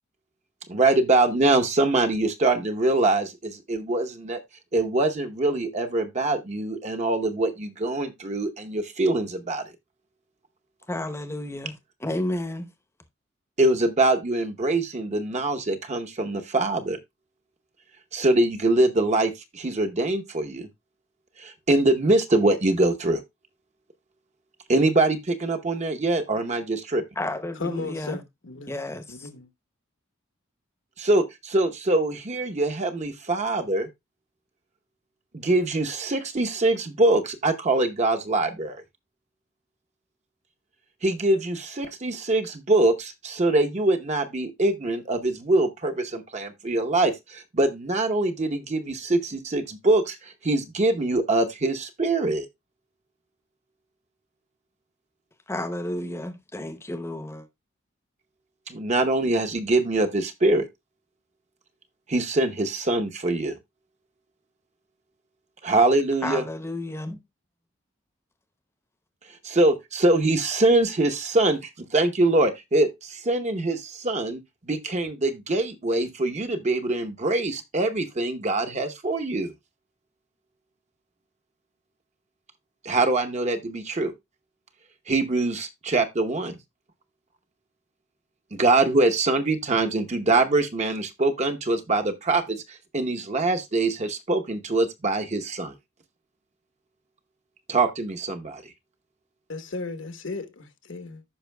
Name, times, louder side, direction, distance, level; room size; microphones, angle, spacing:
voice 1, 0.7-4.4 4.7-9.6 13.6-17.0 18.1-20.7 21.4-23.2 24.7-27.0 31.0-33.9 35.3-38.8 41.0-50.2 50.4-52.5 58.7-60.7 62.1-63.5 65.6-66.4 69.4-74.4 74.7-79.5 82.8-84.1 85.1-86.6 88.5-92.6 92.9-95.7 97.7-98.6, right 2 dB, 35° right, 0.9 m, -23 dB
voice 2, 10.9-11.7 12.0-12.7 27.2-28.2 28.7-29.3 55.5-57.5 66.2-67.2, left 1 dB, 15° left, 0.8 m, -31 dB
voice 3, 27.5-28.7 29.1-29.5 99.5-101.2, left 3 dB, 65° left, 1.1 m, -35 dB
14.5 x 5.6 x 2.2 m
head